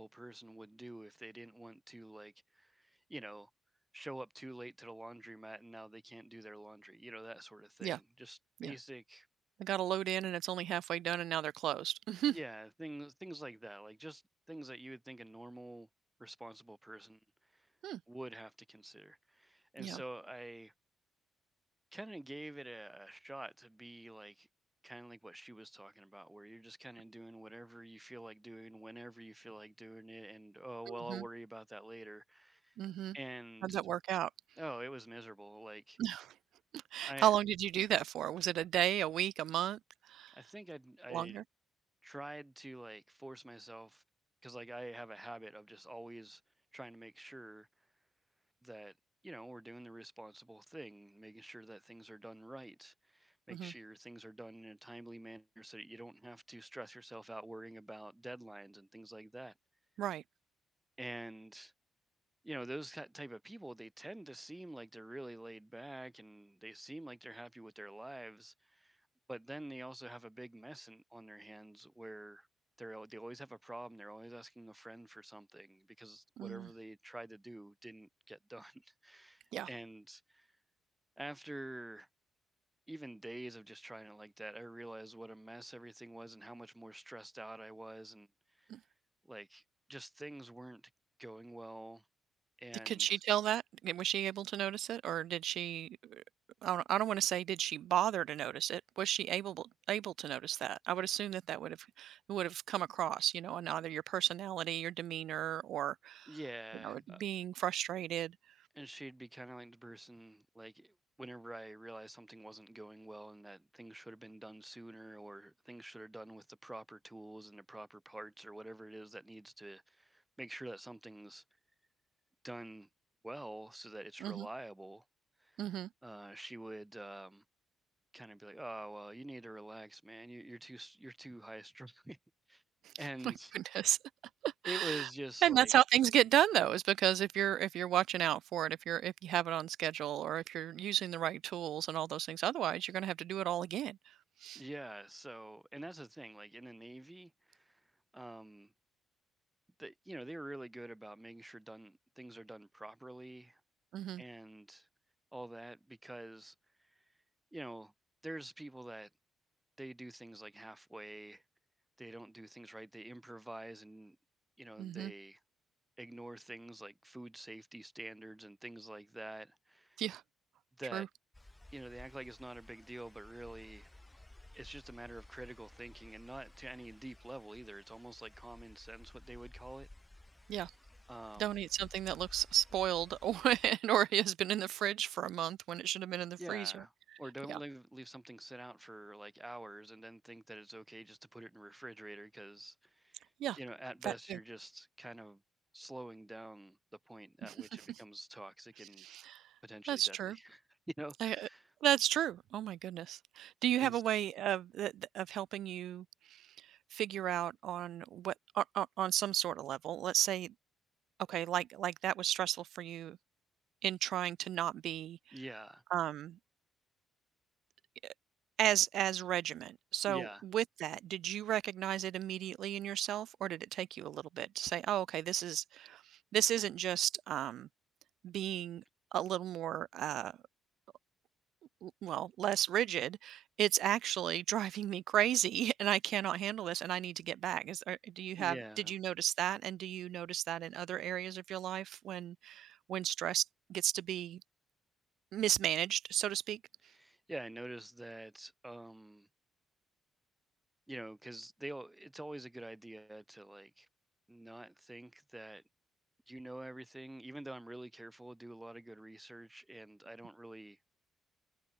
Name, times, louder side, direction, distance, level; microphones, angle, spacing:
voice 1, 0.0-3.5 3.9-9.3 12.3-14.2 14.5-15.9 16.2-17.2 17.5-17.7 18.1-20.7 21.9-24.5 24.8-32.8 33.1-33.8 34.6-36.0 37.0-37.3 40.4-41.4 42.0-44.0 44.4-46.4 46.7-47.7 48.6-48.9 49.2-59.5 61.0-61.7 62.4-69.0 69.3-72.5 72.8-80.5 81.2-82.1 82.9-88.3 88.6-88.7 89.2-89.6 89.9-90.8 91.2-92.0 92.6-93.2 106.3-107.2 108.7-121.4 122.4-122.9 123.2-125.0 125.4-125.6 126.0-127.4 128.1-132.2 132.5-132.6 133.0-133.5 134.6-135.7 144.5-147.8 148.1-148.7 149.8-153.6 154.2-154.9 155.3-156.5 156.8-157.0 157.5-157.9 158.2-159.1 159.8-161.4 162.0-164.2 164.6-165.4 166.0-170.0 170.8-171.1 171.7-173.9 174.5-179.9 181.1-181.5 186.4-186.9 187.2-193.3 193.6-195.4 195.7-196.8 197.1-199.1 199.6-200.6 200.9-201.6 203.8-204.0 215.3-215.8 220.1-220.4 238.4-238.9 246.9-249.3 250.9-253.9 254.3-255.6 256.3-260.8, right 1 dB, 10° right, 1.0 m, -48 dB
voice 2, 9.6-12.4 17.8-18.0 19.8-20.0 30.9-31.2 32.8-33.2 33.6-34.3 36.0-36.3 36.7-39.8 40.1-40.4 41.1-41.4 53.5-53.7 60.0-60.2 76.4-76.7 79.5-79.7 88.7-88.8 92.9-96.2 96.6-106.3 106.8-108.3 124.2-124.5 125.6-125.9 132.8-132.9 133.2-134.0 134.4-135.1 135.4-144.0 144.4-144.6 153.9-154.2 164.8-165.1 170.0-170.2 170.9-171.1 180.5-180.7 181.4-186.7 187.5-187.6 193.4-193.6 194.0-194.4 197.4-197.5 199.0-199.4 199.9-200.4 201.2-201.5 201.8-210.5 211.3-213.2 213.8-215.2 215.9-216.4 218.6-220.3 220.5-226.0 226.3-227.7 228.2-228.8 229.1-230.3 231.8-238.6 238.9-243.4 243.7-244.4 245.3-246.6, right 12 dB, 75° right, 0.3 m, -34 dB
sound 1, 171.3-183.7, left 1 dB, 10° left, 1.4 m, -57 dB
cardioid pair, 90°, 0 cm